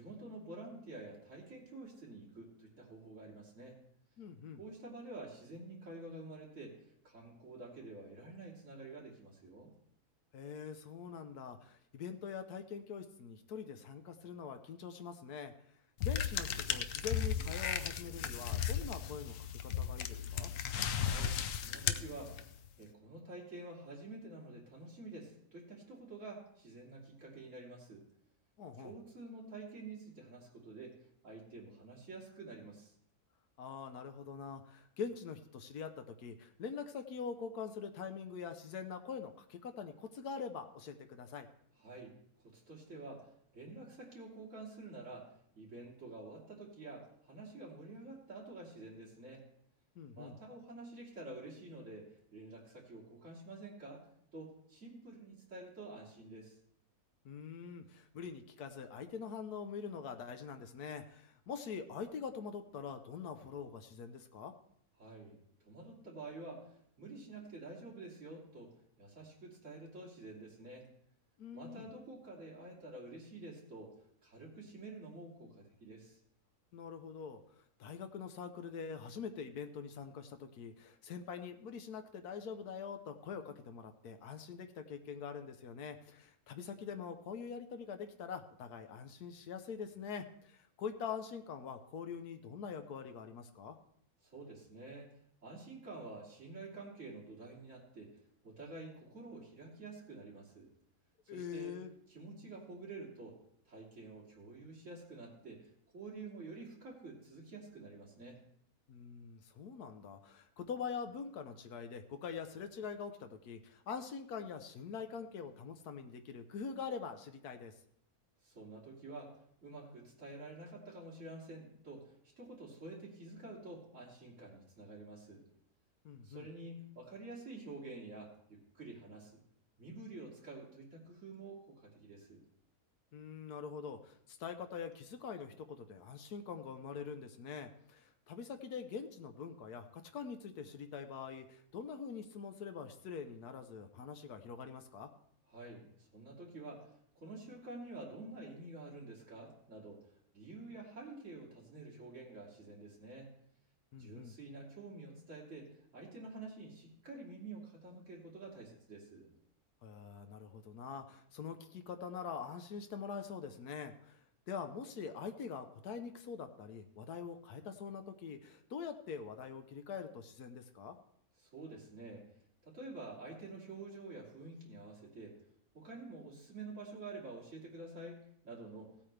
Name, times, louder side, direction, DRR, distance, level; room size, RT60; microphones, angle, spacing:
voice 1, 0.0-3.8 4.6-9.7 20.9-28.0 28.8-30.9 31.2-32.9 41.8-42.1 42.4-49.4 50.2-56.6 65.0-65.4 65.6-70.9 71.5-73.9 74.2-76.2 94.2-98.2 98.4-100.7 101.2-101.8 102.1-103.4 103.6-108.4 118.4-125.4 126.2-129.4 129.8-132.4 145.5-153.3 154.0-159.3 171.4-172.2 172.6-175.3 175.7-178.2 178.4-179.0, right 2 dB, 50° right, -4 dB, 3.2 m, -49 dB
voice 2, 4.2-4.6 10.3-15.5 16.0-19.3 19.6-20.5 28.6-28.9 33.6-41.5 50.0-50.3 57.2-64.5 71.4-71.9 76.7-93.8 101.3-101.9 108.9-117.7 126.0-126.5 133.1-145.1 153.9-154.3 159.8-171.0, left 6 dB, 90° left, 7 dB, 1.4 m, -44 dB
sound 1, 16.0-22.7, left 8 dB, 65° left, 0.9 m, -36 dB
16.5 x 8.8 x 3.3 m, 0.68 s
omnidirectional pair, 1.6 m